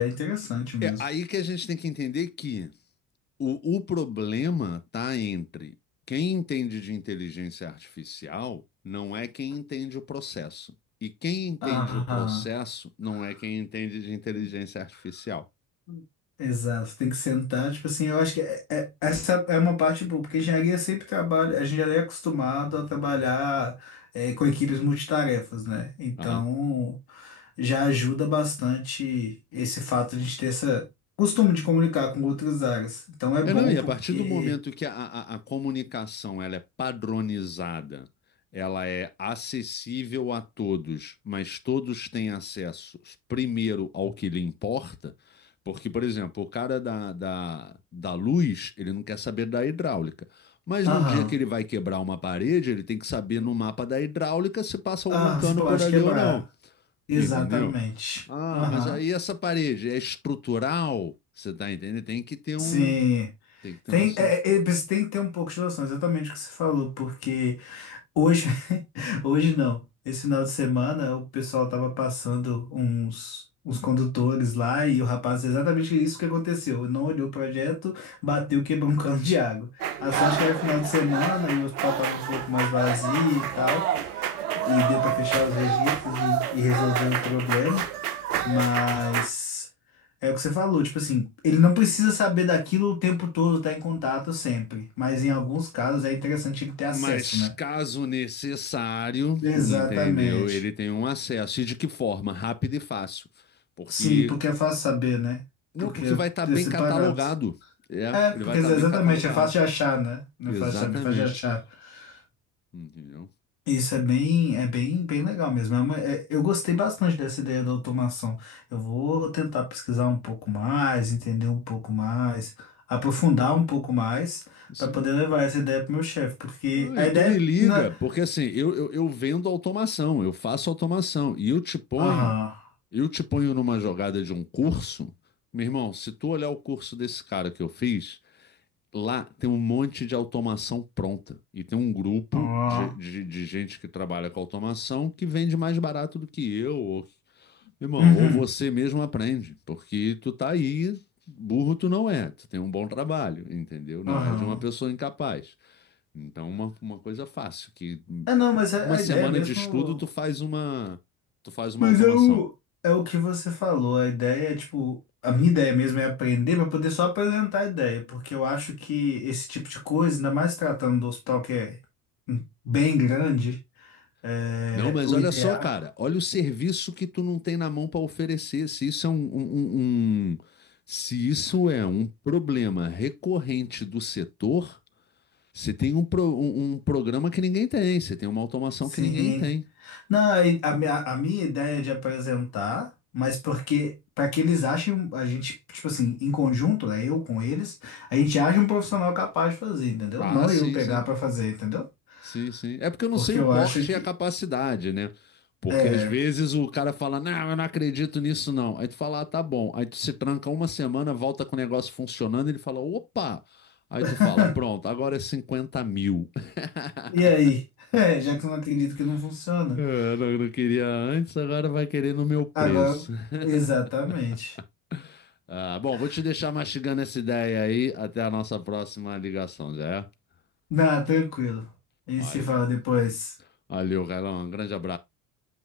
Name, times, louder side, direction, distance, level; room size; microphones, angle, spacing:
voice 1, 0.0-1.0 11.6-12.5 13.1-13.2 14.4-14.5 15.9-16.0 16.4-30.9 31.2-34.5 50.9-51.3 53.4-53.5 55.1-56.4 57.1-58.2 58.5-59.0 62.6-63.3 63.7-88.2 88.4-89.7 90.2-97.5 99.4-100.6 103.9-105.4 105.8-107.1 108.1-112.2 113.7-127.9 132.0-132.5 142.3-142.9 148.0-148.4 154.1-154.6 158.3-160.0 161.8-162.5 162.8-171.8 172.3-175.7 188.9-189.5 189.9-202.4 203.2-204.0 205.7-206.1 214.0-214.6 217.1-217.6 217.9-219.8 222.6-223.0 223.3-224.6 225.9-226.0 230.7-231.7 232.1-233.3, left 7 dB, 50° left, 1.9 m, -25 dB
voice 2, 0.8-2.7 3.4-5.7 6.1-10.7 11.0-15.4 26.2-26.4 33.4-38.1 38.5-56.4 57.2-57.7 58.3-63.0 63.6-64.3 80.1-80.4 96.9-103.2 103.8-104.3 105.7-107.5 107.9-109.5 110.5-111.3 112.7-113.3 124.7-125.0 126.7-132.3 132.9-135.1 135.5-138.5 138.9-147.0 147.4-151.0 151.3-155.5 156.1-158.3 158.8-161.0 161.4-162.4 174.7-184.8 185.5-189.6 200.2-201.0 202.2-205.1 205.6-217.1 219.7-223.7 224.9-230.1 232.2-232.6 233.7-235.0, left 7 dB, 20° left, 0.7 m, -29 dB
sound 1, 79.8-89.3, right 10 dB, 70° right, 1.0 m, -28 dB
7.1 x 5.8 x 2.4 m
figure-of-eight pair, 60°, 47 cm